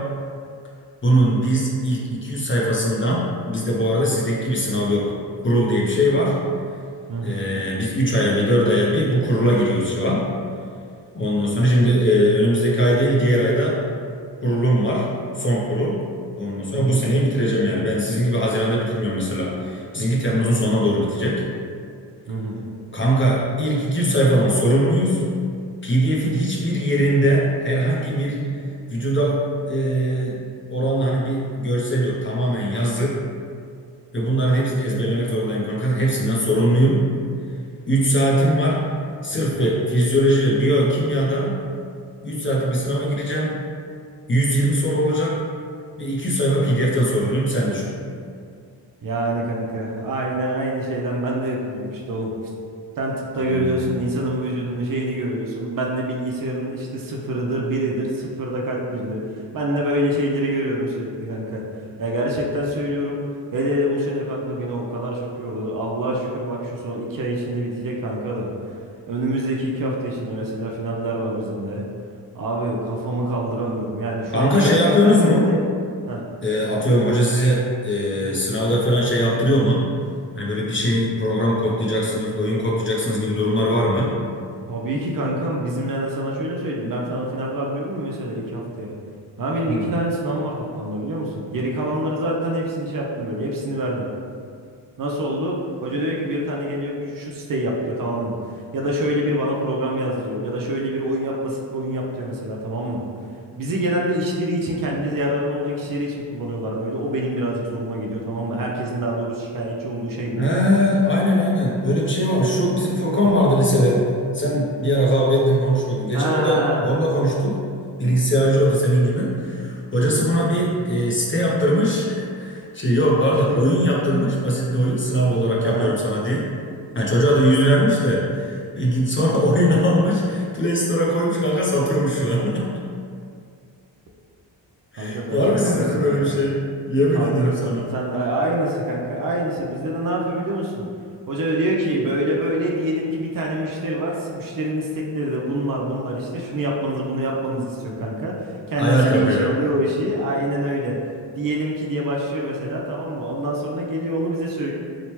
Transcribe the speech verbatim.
Bunun biz ilk iki yüz sayfasından, bizde bu arada sizdeki gibi sınav yok. Kurul diye bir şey var. Ee, biz üç aya bir, dört aya bir bu kurula giriyoruz şu an. Ondan sonra şimdi e, önümüzdeki ay değil, diğer ayda kurulum var. Son kurul. Ondan sonra bu seneyi bitireceğim yani. Ben sizin gibi Haziran'da bitirmiyorum mesela. Bizimki Temmuz'un sonuna doğru bitecek. Hı. Kanka ilk iki yüz sayfadan sorumluyuz. P D F'in hiçbir yerinde herhangi bir vücuda e, oranla hani bir görsel yok. Tamamen yazı. Ve bunların hepsini ezberlemek zorundayım kanka. Hepsinden sorumluyum. üç saatim var. Sırf ve fizyoloji ve biyokimyada üç saatlik bir sınava gireceğim. yüz yirmi soru olacak. Ve iki yüz sayfa P D F'ten sorumluyum. Sen düşün. Yani kanka. Aynen aynı şeyden ben de yapıyorum işte o. Sen tıpta görüyorsun, insanın vücudunun şeyini görüyorsun. Ben de bilgisayarın işte sıfırıdır, biridir, sıfırda kaç birdir. Ben de böyle şeyleri görüyorum sürekli kanka. Ya gerçekten söylüyorum. Hele hele bu sene kanka beni o kadar çok yordu. Allah'a şükür bak şu son iki ay içinde bitecek kanka da. Önümüzdeki iki hafta içinde mesela finaller var bizim de. Abi kafamı kaldıramıyorum. Yani şu kanka şey yapıyorsunuz mu? E, atıyorum hoca size e, sınavda falan şey yaptırıyor mu? Hani böyle bir şey program kodlayacaksınız, oyun kodlayacaksınız gibi durumlar var mı? Tabii ki kankam. Bizim yani sana şöyle söyleyeyim. Ben sana final var diyorum mu mesela iki haftaya? Ha benim iki tane sınav var kafamda biliyor musun? Geri kalanları zaten hepsini şey yaptım böyle. Hepsini verdim. Nasıl oldu? Hoca diyor ki bir tane geliyor şu siteyi yap diyor, tamam mı? Ya da şöyle bir bana program yazdırıyor. Ya da şöyle bir oyun yap, basit bir oyun yap diyor mesela, tamam mı? Bizi genelde işleri için, kendi yararlı olacak işleri için kullanıyorlar böyle. O benim birazcık zoruma gidiyor, tamam mı? Herkesin daha doğrusu şikayetçi olduğu şey. He, aynen aynen. Böyle bir şey var. Şu bizim Furkan vardı lisede. Sen bir ara kahve ettin, konuşmadın. Geçen de onunla konuştum. Bilgisayarcı oldu senin gibi. Hocası bana bir e, site yaptırmış. Şey yok, pardon, oyun yaptırmış. Basit bir oyun, sınav olarak yapıyorum sana diye. Yani çocuğa da yüz vermiş de. İlginç, sonra oyun almış. Play Store'a koymuş, kanka satıyormuş şu an. Var mı sizde böyle bir şey? Yemin ederim sana. Sen aynısı kanka, aynısı. Bizde de ne yapıyor biliyor musun? Hoca diyor ki böyle böyle diyelim ki bir tane müşteri var. Müşterinin istekleri de bunlar bunlar işte. Şunu yapmanızı bunu yapmanızı istiyor kanka. Kendisi alıyor o işi. Aynen öyle. Diyelim ki diye başlıyor mesela, tamam mı? Ondan sonra geliyor onu bize söylüyor.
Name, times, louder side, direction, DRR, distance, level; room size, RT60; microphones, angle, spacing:
voice 1, 1.0-5.1 5.4-6.4 7.2-10.2 11.1-13.7 14.4-15.1 15.4-16.0 16.4-21.4 22.9-25.2 25.8-28.4 28.9-29.4 29.7-33.2 34.1-37.1 37.9-38.8 39.2-41.6 42.2-43.5 44.3-45.4 46.0-48.0 53.4-53.9 74.3-75.5 76.4-79.9 80.3-84.1 89.7-89.9 110.4-114.0 114.3-117.6 118.0-126.5 126.9-132.7 134.9-137.9 148.8-149.5, equal, 30° left, -4 dB, 0.5 m, -20 dB
voice 2, 7.1-7.5 16.7-17.1 22.3-22.6 39.3-39.7 49.0-52.3 53.0-59.3 59.5-61.6 62.0-63.2 63.5-68.5 69.1-71.9 72.3-75.6 76.1-76.2 84.7-88.9 89.4-94.0 95.0-95.6 95.8-98.3 98.7-103.0 103.6-110.5 116.1-116.8 119.9-120.3 123.5-123.6 125.6-125.9 135.0-136.4 137.1-140.8 141.3-148.3 148.7-151.0 151.3-154.7, right 1 dB, 50° right, -2 dB, 0.5 m, -25 dB
2.9 x 2.1 x 3.0 m, 2.2 s
cardioid pair, 75°, 45 cm